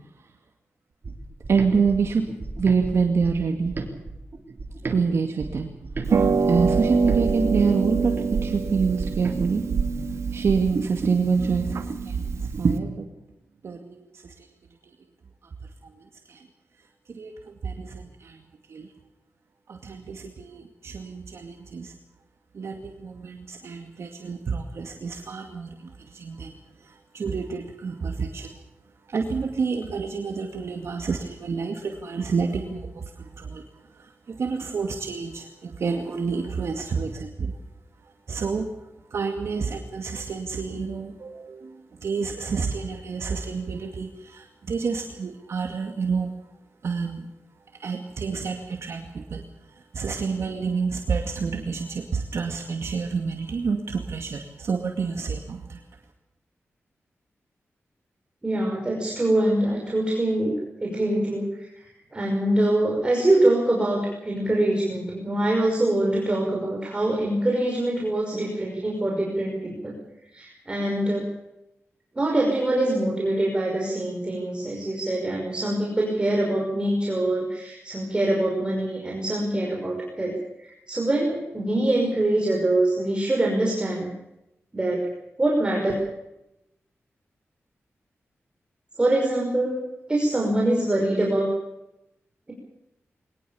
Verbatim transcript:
And uh, we should wait when they are ready to engage with them. Uh, social media can play a role, but it should be used carefully. Sharing sustainable choices can inspire, but turning sustainability into a performance can create comparison and guilt. Authenticity, showing challenges, learning moments, and gradual progress is far more encouraging than curated uh, perfection. Ultimately, encouraging others to live a sustainable life requires letting go of control. You cannot force change, you can only influence through example. So, kindness and consistency, you know, these sustain- uh, sustainability, they just are, you know, um, uh, things that attract people. Sustainable living spreads through relationships, trust, and shared humanity, not through pressure. So, what do you say about that? Yeah, that's true, and I totally agree with you. And uh, as you talk about encouragement, you know, I also want to talk about how encouragement works differently for different people. And uh, not everyone is motivated by the same things, as you said, and some people care about nature, some care about money, and some care about health. So when we encourage others, we should understand that what matters. For example, if someone is worried about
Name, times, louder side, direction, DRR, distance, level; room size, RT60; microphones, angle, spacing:
sound 1, 1.0-5.0 5.4-9.4, right 3 dB, 50° right, 3.6 m, -36 dB
voice 1, 1.5-2.3 2.6-3.7 4.9-5.7 6.1-9.6 10.3-13.1 13.6-14.3 15.8-16.4 17.1-18.9 19.7-21.9 22.5-28.5 29.1-33.6 34.0-37.5 38.3-38.7 39.1-46.3 46.8-47.3 47.8-49.4 49.7-55.8, right 5 dB, 65° right, 3 dB, 2.3 m, -27 dB
Harp, 6.0-12.8, right 5 dB, 85° right, 2.1 m, -26 dB
voice 2, 58.4-69.9 70.3-71.3 72.2-84.1 84.7-85.1 85.4-85.9 89.0-89.8 90.1-91.5, right 1 dB, 20° right, -2 dB, 5.6 m, -24 dB
22.0 x 20.0 x 7.1 m, 0.89 s
wide cardioid pair, 145°, 5 cm